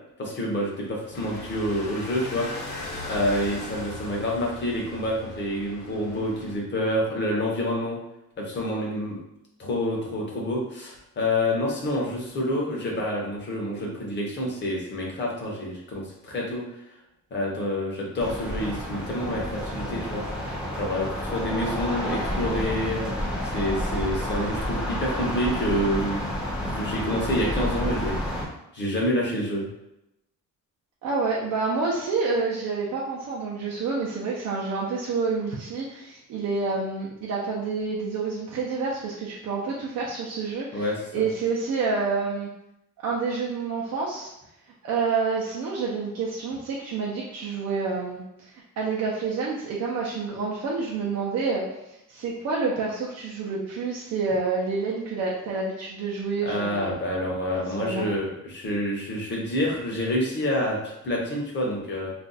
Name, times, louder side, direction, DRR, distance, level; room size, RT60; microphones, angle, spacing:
voice 1, 0.2-2.6 3.1-8.0 8.4-9.2 9.6-16.7 17.3-23.1 23.4-26.2 26.6-28.2 28.7-29.7 40.7-41.3 56.4-62.1, left 1 dB, 35° left, -2 dB, 0.7 m, -28 dB
sound 1, 1.1-6.6, left 2 dB, 85° left, 0.9 m, -38 dB
sound 2, 18.2-28.4, equal, 5° right, 0.6 m, -30 dB
voice 2, 31.0-40.8 41.1-42.5 43.0-44.3 44.8-51.6 52.1-57.0 57.8-58.1, right 4 dB, 55° right, -4 dB, 0.5 m, -28 dB
2.5 x 2.2 x 3.9 m, 0.86 s
cardioid pair, 165°, 33 cm